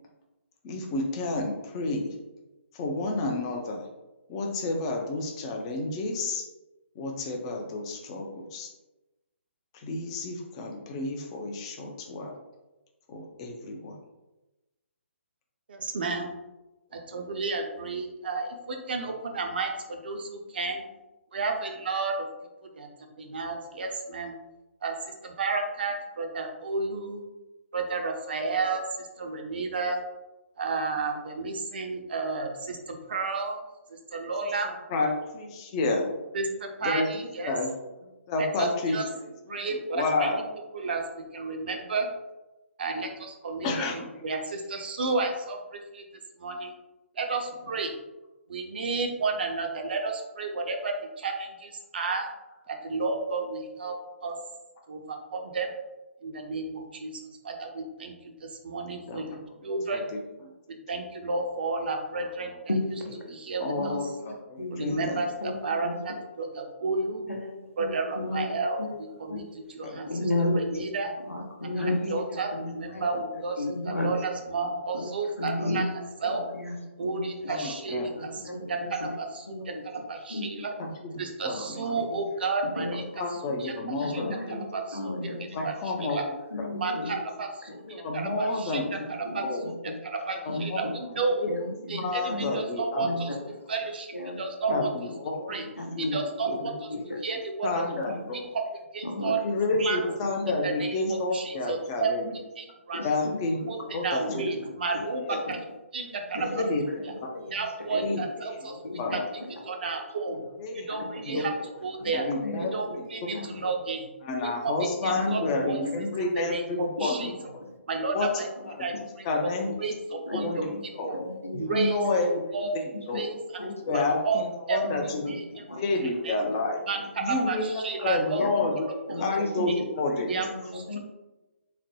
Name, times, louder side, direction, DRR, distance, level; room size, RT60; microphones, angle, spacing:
voice 1, 0.6-2.1 2.7-3.8 4.3-6.4 7.0-8.7 9.8-12.3 13.1-13.9 34.7-35.1 35.3-36.0 36.8-37.0 37.4-37.7 38.3-39.0 39.2-40.5 43.6-44.1 59.1-59.3 59.9-60.2 63.6-65.2 69.8-70.0 77.5-78.1 81.0-81.9 83.2-84.6 85.3-86.2 86.6-86.7 87.9-89.1 89.4-89.7 90.4-90.8 92.0-93.1 94.7-95.6 96.0-96.2 96.6-96.7 97.0-97.1 97.6-98.5 99.4-102.3 102.9-104.2 104.6-105.4 106.0-107.4 108.0-109.2 110.6-111.4 112.0-113.3 114.2-117.1 118.1-119.7 120.3-121.1 121.7-123.2 123.8-125.3 125.8-126.8 127.2-128.8 129.2-130.3, left 3 dB, 25° left, 2 dB, 0.4 m, -30 dB
voice 2, 15.7-16.3 16.9-20.8 21.3-22.3 22.8-22.9 23.2-24.3 24.8-27.2 27.7-30.0 30.6-33.6 33.9-34.7 36.3-37.5 38.4-39.1 39.5-40.4 40.7-41.0 41.3-42.1 42.8-43.9 44.2-46.0 46.4-46.7 47.2-47.9 48.5-52.3 52.7-53.9 54.2-54.3 54.9-55.7 56.2-60.0 60.9-62.5 63.3-64.0 64.7-65.3 65.6-65.9 66.4-67.3 67.8-68.8 69.2-69.4 69.7-70.1 70.5-71.1 71.6-71.8 72.1-75.8 76.2-76.4 77.0-78.8 79.2-79.6 80.1-80.7 81.2-83.0 83.4-83.7 84.0-84.1 84.7-85.2 85.6-86.2 86.8-88.8 89.3-89.4 90.1-91.4 91.9-93.3 93.7-94.9 95.5-95.6 96.0-96.5 97.2-98.4 98.9-99.4 99.8-100.0 100.6-102.1 102.6-103.0 103.7-105.2 105.5-105.6 105.9-106.4 107.0-107.1 107.5-108.7 109.1-109.2 109.7-110.4 110.7-111.5 111.8-112.3 112.7-114.1 114.4-114.5 114.8-115.8 116.4-117.3 117.9-118.5 118.8-118.9 119.4-120.6 121.0-121.1 121.5-122.0 122.3-122.7 123.1-123.3 123.9-124.4 124.7-124.8 125.3-125.4 126.2-126.3 126.9-128.4 129.1-129.8 130.3-131.0, right 3 dB, 50° right, 3 dB, 0.5 m, -32 dB
voice 3, 62.7-63.1 63.8-64.1 64.6-65.0 65.4-65.6 65.8-66.2 67.3-69.0 69.3-69.5 70.1-70.6 71.2-73.0 73.3-74.1 74.9-75.1 75.4-75.8 76.2-77.2 77.6-77.7 78.1-79.1 79.5-79.8 80.3-80.5 80.8-80.9 81.5-81.7 81.9-82.2 82.6-83.2 84.0-84.6 84.9-85.8 86.5-87.2 87.6-87.9 88.3-88.4 88.8-89.9 90.5-90.9 91.5-92.5 93.0-93.6 94.1-94.4 94.7-95.3 95.8-96.2 96.5-96.6 96.9-97.2 97.8-98.2 99.0-99.4 99.7-100.1 100.4-100.6 102.9-104.0 104.3-105.0 105.5-105.6 106.3-106.8 107.0-108.3 108.7-109.2 109.5-109.9 110.9-111.4 112.0-112.1 112.4-113.0 113.3-113.7 115.0-116.1 117.0-117.3 117.6-117.8 118.6-118.7 118.9-119.1 120.3-120.8 121.1-121.6 121.9-122.7 123.1-123.2 123.6-124.1 124.8-125.4 125.7-125.8 126.4-126.6 126.9-127.2 128.0-128.1 128.4-128.7 129.1-129.3 129.6-129.7 130.1-131.0, left 1 dB, 85° left, 0 dB, 0.8 m, -35 dB
3.9 x 2.1 x 3.0 m, 1.0 s
figure-of-eight pair, 135°, 7 cm